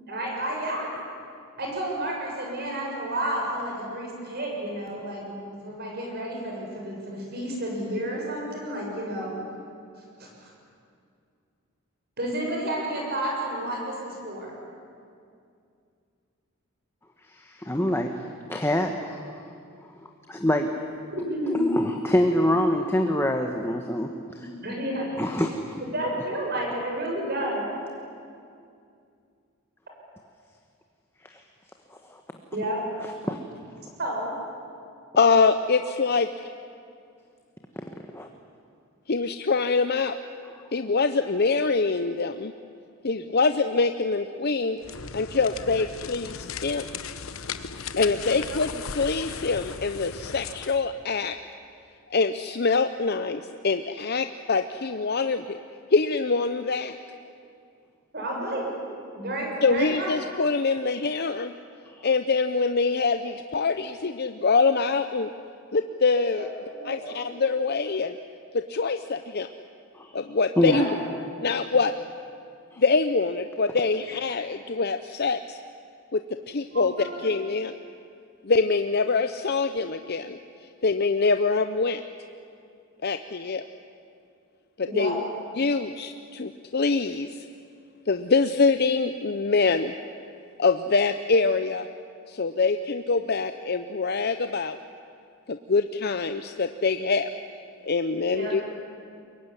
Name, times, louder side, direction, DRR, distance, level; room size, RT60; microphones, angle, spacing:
voice 1, 0.1-0.9 1.6-9.3 10.2-10.5 12.2-14.5 21.2-21.8 24.4-25.2 25.9-27.6 32.5-32.8 34.0-34.3 58.1-58.7 59.2-60.1 66.4-66.5 66.7-67.4 70.6-70.9 76.7-77.2 84.9-85.2 98.3-98.5, right 1 dB, 50° right, -1 dB, 7.2 m, -31 dB
voice 2, 17.3-18.1 18.5-19.5 20.0-20.7 21.5-24.1 24.3-24.5 25.2-25.5 31.2-31.4 32.1-32.2 33.3-33.4 38.1-38.3 61.8-62.1 69.9-70.1 70.6-70.8 72.7-72.8 74.1-74.2, left 1 dB, 10° left, 4 dB, 1.2 m, -25 dB
voice 3, 35.2-36.3 39.1-40.2 40.7-42.5 43.0-44.8 45.1-46.8 48.0-51.4 52.1-55.6 55.9-57.0 59.6-61.5 62.0-65.3 65.7-66.5 66.9-68.2 68.5-69.5 70.1-70.9 71.4-71.9 72.8-75.6 76.1-77.7 78.4-80.4 80.8-82.0 83.0-83.6 84.8-85.2 85.5-87.4 88.1-89.9 90.6-91.9 92.3-94.8 95.5-97.3 97.8-98.7, left 4 dB, 50° left, 8 dB, 0.7 m, -24 dB
sound 1, 44.8-50.9, left 6 dB, 75° left, 1.1 m, -37 dB
23.5 x 22.0 x 9.9 m, 2.4 s
head